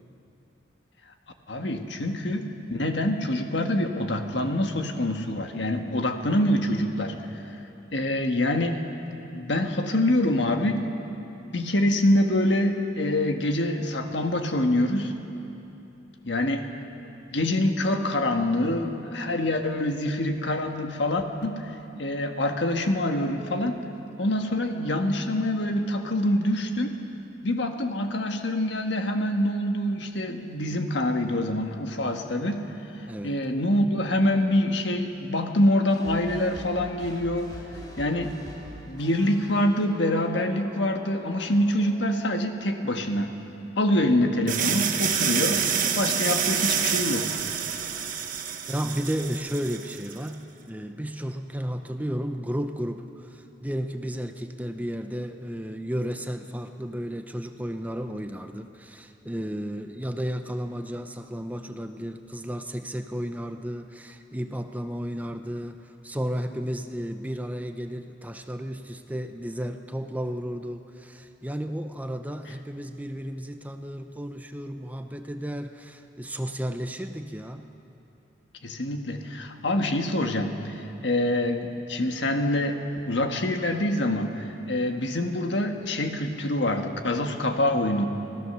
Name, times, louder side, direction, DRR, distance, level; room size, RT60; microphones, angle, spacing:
voice 1, 1.5-7.2 7.9-8.8 9.3-10.8 11.5-15.1 16.2-16.7 17.3-21.7 22.0-23.8 24.2-26.9 27.4-32.6 33.0-37.5 38.0-38.3 38.9-43.4 43.8-45.6 45.9-47.3 78.6-82.8 83.1-88.1, left 1 dB, 70° left, 5 dB, 1.5 m, -25 dB
voice 2, 33.1-33.5 48.7-77.7, equal, 10° right, 7 dB, 0.6 m, -33 dB
sound 1, 35.9-44.1, equal, 20° left, 2.8 m, -45 dB
sound 2, 44.5-50.2, right 7 dB, 45° right, 1.1 m, -27 dB
26.0 x 17.0 x 6.9 m, 2.9 s
head